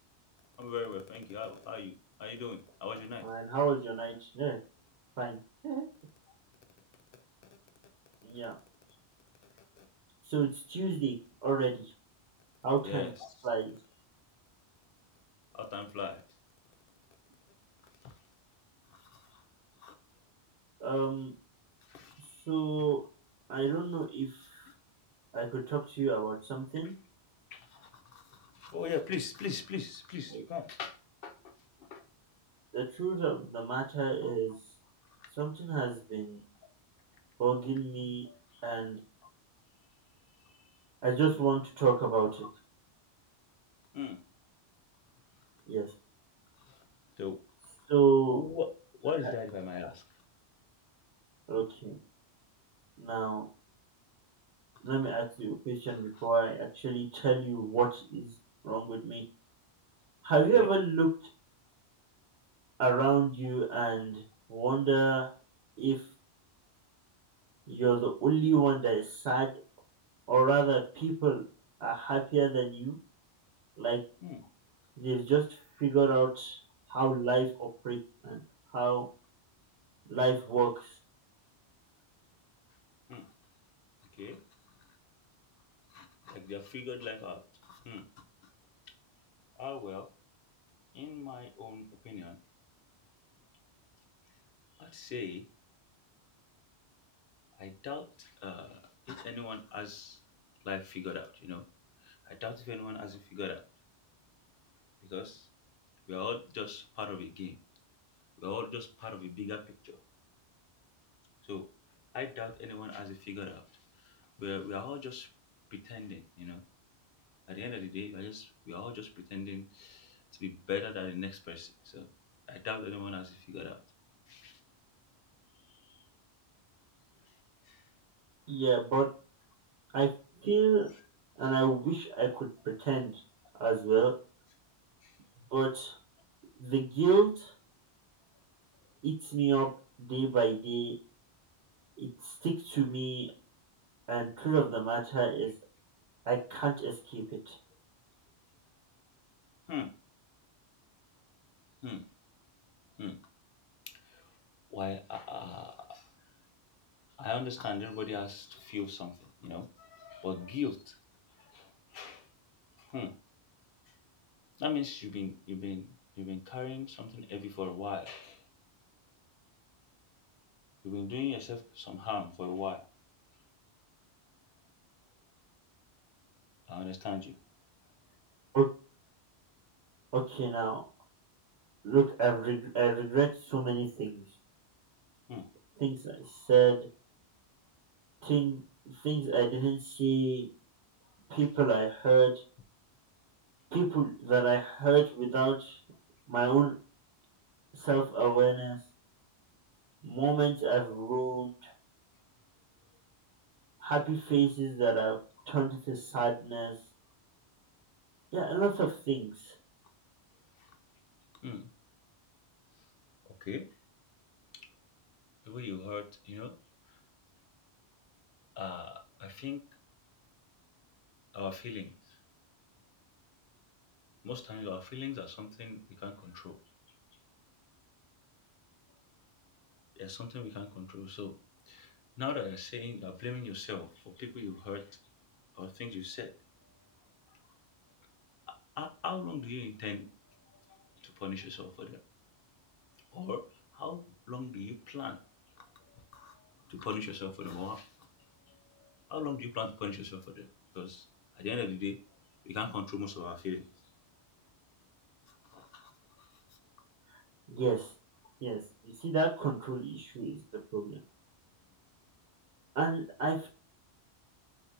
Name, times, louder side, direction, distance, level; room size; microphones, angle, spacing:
voice 1, 0.6-1.9 2.2-3.3 9.8-9.9 12.8-13.6 15.5-16.2 18.0-18.1 19.0-19.4 19.8-19.9 21.9-22.9 24.6-24.7 26.8-26.9 27.5-31.0 31.2-31.5 31.9-32.0 34.2-34.3 35.2-35.3 38.2-38.6 43.9-44.2 46.7-46.8 47.2-47.4 48.3-48.7 49.0-50.0 55.9-56.2 60.5-60.7 74.2-74.5 83.1-83.3 84.2-84.4 85.9-88.1 89.6-90.1 90.9-92.4 94.8-95.4 97.6-98.8 99.1-100.2 100.6-101.7 102.0-103.6 105.0-105.5 106.1-107.6 108.4-110.0 111.5-111.7 112.1-113.6 114.0-114.1 114.4-115.3 115.7-116.6 117.5-122.1 122.5-123.8 124.3-124.6 125.9-126.0 127.7-127.8 131.5-131.6 135.0-135.2 149.7-149.9 151.8-152.1 153.0-153.2 153.9-154.2 154.7-156.1 157.2-161.0 161.4-162.3 162.8-163.1 164.6-165.9 166.2-168.4 170.8-172.9 176.7-177.3 185.3-185.5 210.6-210.7 211.4-211.7 213.4-213.7 214.5-214.7 215.4-216.5 216.9-217.0 218.6-219.6 221.3-222.2 224.2-226.6 230.0-231.3 231.7-235.0 235.6-236.3 238.5-240.1 240.7-240.8 241.0-242.0 243.1-243.5 243.7-244.0 244.3-245.2 246.1-246.4 246.7-247.9 249.1-250.5 250.7-251.1 251.3-252.0 252.5-253.7 255.5-255.9 256.2-256.3, left 7 dB, 65° left, 0.7 m, -40 dB
voice 2, 3.2-4.6 5.2-5.4 5.6-5.9 8.2-8.5 10.3-11.1 11.4-11.9 12.6-13.1 13.4-13.7 20.8-21.3 22.5-23.0 23.5-24.6 25.3-26.9 30.3-30.4 32.7-34.5 35.4-36.4 37.4-38.2 38.6-39.0 41.0-42.4 45.7-45.8 47.9-48.4 49.2-49.3 51.5-52.0 53.0-53.5 54.8-58.3 58.6-59.2 60.2-61.1 62.8-64.2 64.5-65.3 65.8-66.0 67.7-69.5 70.3-71.4 71.8-73.0 73.8-74.0 75.0-76.6 76.9-77.5 77.8-78.0 78.2-78.4 78.7-79.1 80.1-81.0 128.5-129.1 129.9-130.1 130.4-130.9 131.4-132.5 132.8-133.2 133.6-134.1 135.5-136.0 136.6-137.5 139.0-139.7 140.0-140.9 142.0-143.3 144.1-145.5 146.3-147.6 178.5-178.7 180.1-180.8 181.8-184.2 185.8-186.8 188.2-188.6 189.0-190.5 191.3-192.3 193.7-195.8 196.3-196.7 197.7-198.8 200.0-201.7 203.8-205.2 205.5-206.7 208.3-209.5 257.5-257.9 258.4-258.6 259.0-260.4 260.7-260.9 262.8-263.5, right 6 dB, 70° right, 0.9 m, -29 dB
3.6 x 2.9 x 2.5 m
omnidirectional pair, 1.1 m